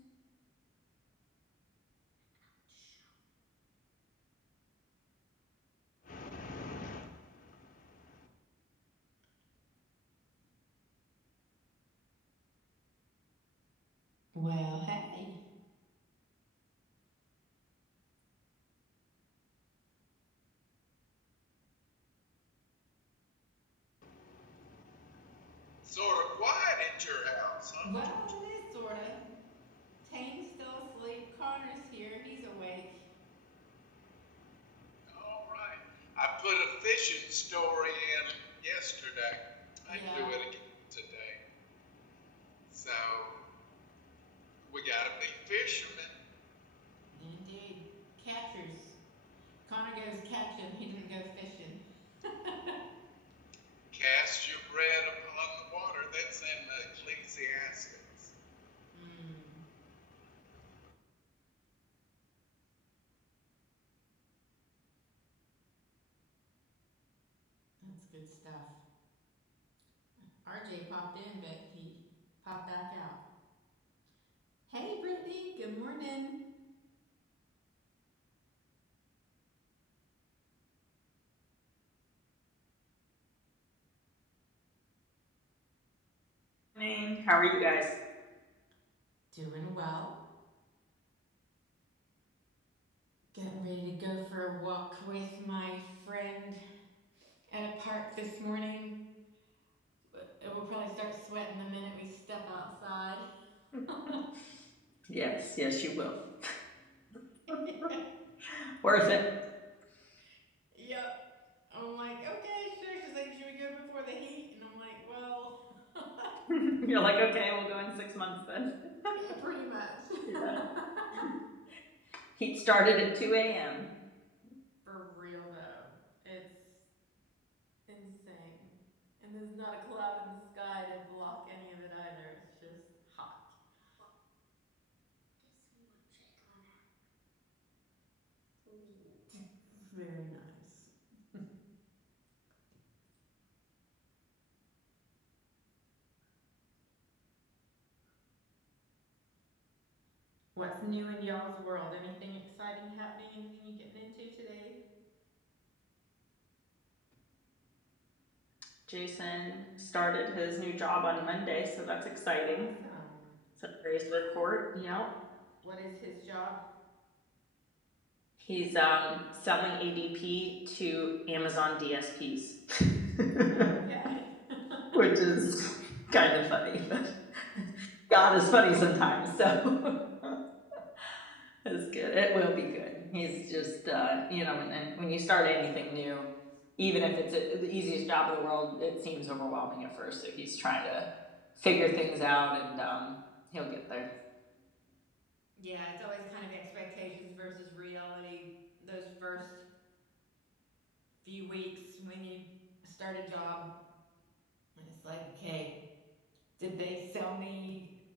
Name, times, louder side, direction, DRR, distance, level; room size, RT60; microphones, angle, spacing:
voice 1, 6.0-8.3 24.0-27.9 29.7-30.1 33.2-40.5 40.8-47.6 49.1-49.6 53.3-60.9, left 5 dB, 50° left, 5 dB, 0.9 m, -38 dB
voice 2, 14.3-15.4 27.8-29.5 30.0-33.0 39.9-40.3 47.1-47.8 48.2-48.9 49.7-51.9 52.2-52.8 58.9-59.6 67.8-68.6 70.2-72.0 72.4-73.1 74.7-76.4 89.3-90.2 93.3-96.8 97.2-98.9 100.1-103.5 103.9-104.2 107.7-108.0 110.2-110.4 110.7-111.1 111.7-116.3 119.2-121.3 124.9-125.9 126.2-126.5 127.9-128.7 129.2-132.7 133.1-133.3 134.0-134.1 135.7-135.8 136.1-136.8 138.7-140.5 150.6-154.8 162.5-163.3 165.6-166.6 173.5-175.0 177.5-177.6 195.6-198.5 198.8-199.5 201.2-202.4 202.8-203.8 204.8-205.8 206.6-207.9, right 1 dB, 65° right, -1 dB, 2.3 m, -43 dB
voice 3, 86.8-87.9 103.7-104.2 105.1-106.6 107.5-107.9 108.4-109.3 116.5-119.4 120.4-120.6 121.2-121.3 121.7-121.8 122.1-123.9 158.9-162.7 163.8-165.1 168.5-173.7 174.9-180.4 180.7-186.3 186.8-191.1 191.6-193.1 193.5-194.1, left 1 dB, 10° left, -3 dB, 1.1 m, -31 dB
7.1 x 4.7 x 7.0 m, 1.2 s
head